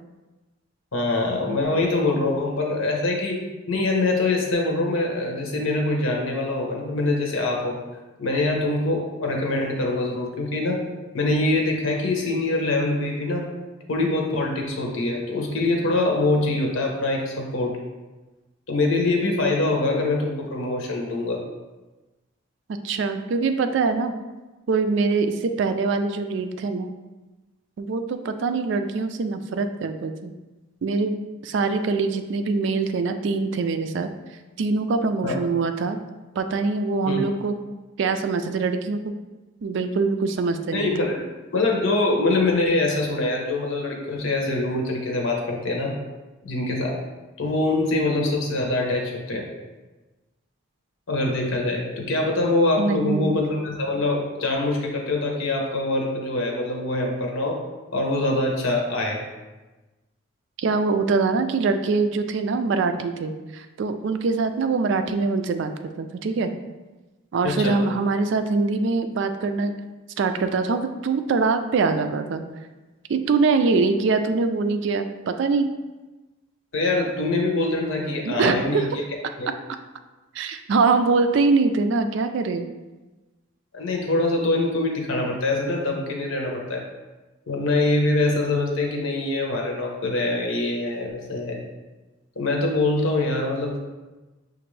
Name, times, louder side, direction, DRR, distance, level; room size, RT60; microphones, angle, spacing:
voice 1, 0.9-3.4 3.7-7.8 8.2-10.8 11.1-13.5 13.9-17.7 18.7-21.4 35.2-35.4 37.0-37.2 40.7-41.2 41.5-46.0 46.4-47.0 47.4-49.5 51.1-57.6 57.9-59.2 67.4-67.7 76.7-79.0 79.4-79.5 83.7-86.8 87.5-91.6 92.4-93.8, left 2 dB, 75° left, 0 dB, 0.9 m, -24 dB
voice 2, 22.8-24.1 24.7-26.9 27.8-30.3 30.8-31.2 31.4-34.1 34.6-36.0 36.4-37.5 38.0-39.0 39.6-41.1 52.8-53.3 60.6-65.7 66.0-66.5 67.3-69.7 70.2-72.4 73.1-75.7 78.3-78.9 80.3-82.7, right 4 dB, 60° right, 8 dB, 0.3 m, -23 dB
5.9 x 2.5 x 3.1 m, 1.2 s
head